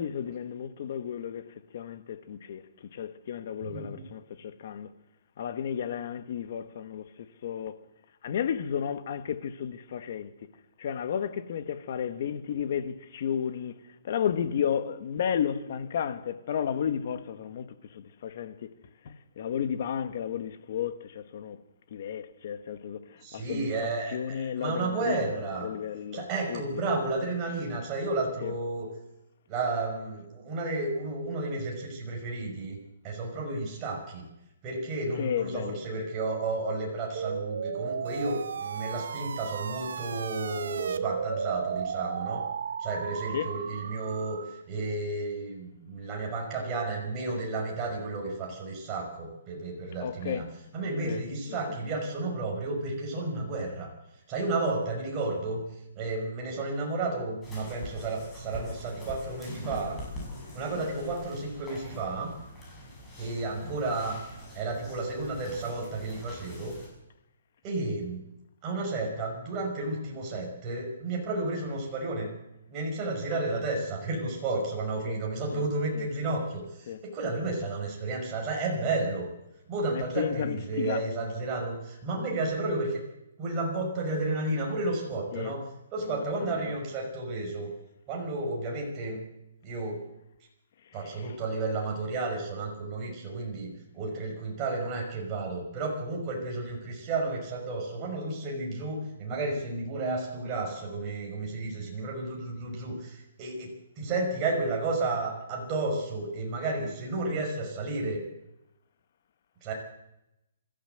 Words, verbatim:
Paradiso dipende molto da quello che effettivamente tu cerchi, cioè effettivamente da quello che la persona sta cercando. Alla fine gli allenamenti di forza hanno lo stesso... A mio avviso sono anche più soddisfacenti. Cioè una cosa è che ti metti a fare venti ripetizioni, per l'amor di Dio, bello, stancante, però lavori di forza sono molto più soddisfacenti. I lavori di panca, i lavori di squat, cioè sono diversi, cioè, nel senso, la Sì, soddisfazione è- e ma è una l'adrenalina a un altro guerra. livello. Cioè, ecco, Sì, bravo, l'adrenalina. Cioè, io sì, l'altro... la- una dei- uno, uno dei miei esercizi preferiti eh, sono proprio gli stacchi. Perché, non, non sì, lo so, belli. forse perché ho, ho- ho le braccia lunghe. Comunque io nella spinta sono molto svantaggiato, diciamo, no? Cioè, per esempio, Sì? il mio, eh, la mia panca piana è meno della metà di quello che faccio di stacco, per, per- per darti Ok, un'idea. A me ok, invece gli stacchi piacciono proprio perché sono una guerra. Sai, una volta mi ricordo, eh, me ne sono innamorato, ma penso sarà- saranno stati quattro mesi fa, una cosa tipo quattro o cinque mesi fa, e ancora era tipo la seconda o terza volta che li facevo, e a una certa, durante l'ultimo set, mi è proprio preso uno svarione. Mi ha iniziato a girare la testa per lo sforzo quando avevo finito, mi sono sì, dovuto mettere in sì, ginocchio. sì. E quella per me è stata un'esperienza, cioè è bello. Mo' tanta gente Un'esperienza dice è mistica. esagerato, ma a me piace proprio perché quella botta di adrenalina, pure lo squat, Sì, no? Lo squat sì, quando arrivi a un certo peso, quando ovviamente io faccio tutto a livello amatoriale, sono anche un novizio, quindi oltre il quintale non è che vado, però comunque il peso di un cristiano che c'è addosso, quando tu scendi giù e magari scendi pure a sto grass, come, come si dice, scendi proprio giù giù giù giù e, e ti senti che hai quella cosa addosso e magari se non riesci a salire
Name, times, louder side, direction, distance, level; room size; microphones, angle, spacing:
voice 1, 0.0-1.5 1.7-4.9 5.4-7.8 8.2-10.3 10.8-13.7 14.0-18.7 19.0-21.6 21.9-23.7 24.1-27.0 28.4-28.5 35.2-35.8 43.3-43.5 50.0-50.4 50.8-51.2 51.5-51.6 75.0-75.2 75.5-75.6 75.9-76.1 76.9-77.0 79.9-81.0 85.3-85.5 86.0-86.7 91.3-91.4, left 8 dB, 40° left, 1.7 m, -33 dB
voice 2, 3.6-4.0 23.2-25.7 26.1-28.9 29.5-32.8 33.0-34.3 34.6-42.5 42.8-50.4 50.7-53.9 54.3-55.6 56.0-60.0 60.5-62.3 63.2-64.2 64.5-66.8 67.6-68.2 68.6-72.3 72.7-79.3 79.7-83.0 83.4-85.6 85.9-87.7 88.1-89.2 89.6-90.0 90.9-108.2 109.6-109.7, right 2 dB, 20° right, 5.6 m, -32 dB
sound 1, 37.1-44.6, right 7 dB, 60° right, 1.2 m, -34 dB
sound 2, 57.4-66.9, left 1 dB, 10° left, 6.5 m, -43 dB
26.0 x 15.0 x 8.1 m
hypercardioid pair, 175°, 0 cm